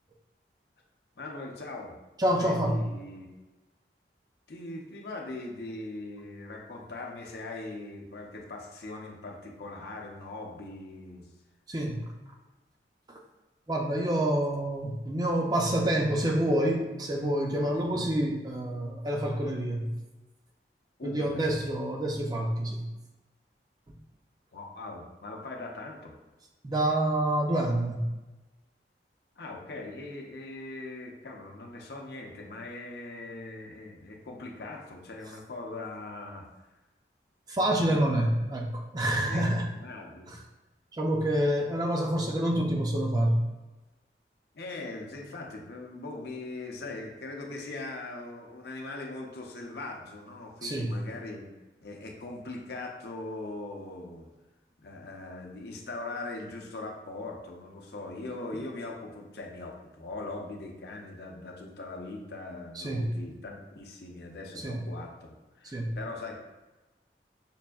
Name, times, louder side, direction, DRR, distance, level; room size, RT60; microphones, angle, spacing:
voice 1, 1.2-1.9 2.4-3.3 4.5-11.3 17.8-18.1 21.0-21.5 24.5-26.1 29.4-36.5 37.9-38.3 39.2-40.4 44.5-51.5 51.8-54.3 54.8-66.4, left 2 dB, 70° left, 1 dB, 0.6 m, -41 dB
voice 2, 2.2-2.8 11.7-12.1 13.1-13.2 13.7-19.9 21.0-22.9 23.9-24.0 26.6-28.0 37.5-39.7 40.3-40.4 40.9-43.4 50.6-51.0 62.8-63.1 64.6-64.8 65.6-65.9, right 1 dB, 20° right, 1 dB, 0.4 m, -27 dB
5.3 x 2.5 x 2.3 m, 1.1 s
head